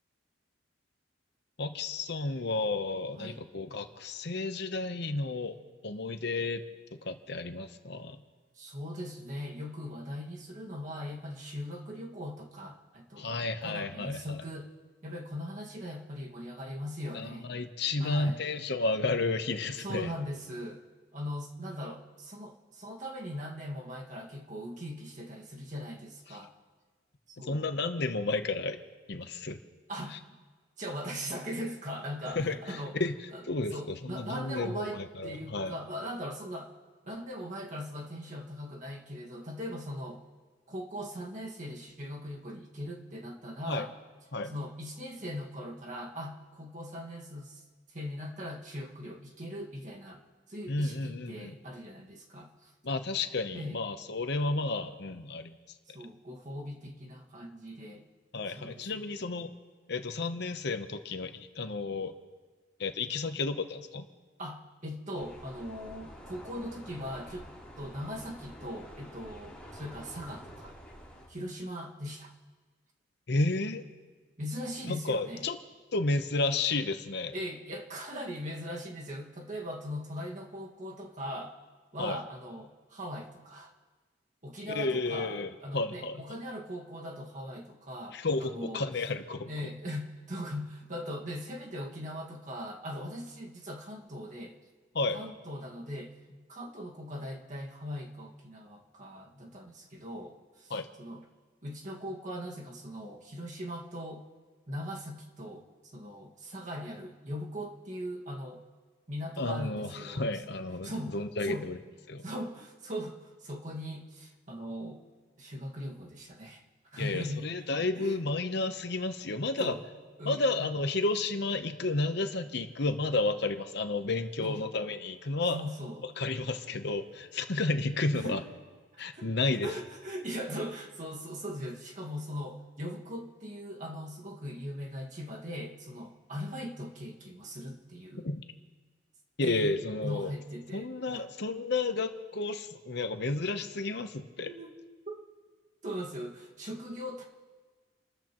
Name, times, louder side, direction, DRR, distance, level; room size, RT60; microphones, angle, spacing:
voice 1, 1.6-5.6 5.8-6.6 7.0-8.2 13.2-14.4 17.1-20.1 26.3-26.4 27.4-28.8 29.1-29.6 30.1-30.2 32.3-33.1 33.5-35.8 43.7-43.9 44.3-44.5 50.7-51.5 52.8-55.6 58.3-59.5 59.9-62.1 62.8-64.1 73.3-73.8 74.9-75.6 75.9-77.4 82.0-82.2 84.7-86.2 88.1-89.5 94.9-95.2 100.7-100.9 109.4-111.8 112.1-112.2 117.0-119.7 120.2-125.6 126.2-128.4 129.0-129.7 138.2-138.4 139.4-140.3 140.7-144.5, left 3 dB, 60° left, 8 dB, 0.9 m, -32 dB
voice 2, 8.5-14.7 15.0-17.5 18.0-18.4 19.8-20.8 21.1-26.5 27.3-27.7 29.9-30.2 30.8-33.0 33.3-33.4 33.7-36.7 37.0-40.2 40.7-43.9 44.4-47.6 47.9-50.2 50.5-52.7 53.5-53.8 55.9-58.0 58.6-59.0 64.4-67.5 67.8-70.8 71.3-72.3 74.4-75.5 77.3-81.5 81.9-83.7 84.4-88.9 89.5-94.5 95.1-101.2 101.6-104.3 104.7-105.7 105.9-108.6 109.1-110.3 110.8-111.7 112.2-115.0 115.4-116.6 116.9-118.2 119.6-119.8 120.2-120.7 124.4-124.6 125.5-126.1 128.1-128.4 129.1-129.3 129.6-138.3 139.4-139.7 140.0-141.3 144.4-144.8 145.1-145.3 145.8-147.2, equal, 40° right, 0 dB, 1.9 m, -40 dB
sound 1, 65.2-71.3, equal, 5° left, 5.0 m, -48 dB
30.0 x 13.5 x 3.1 m, 1.4 s
head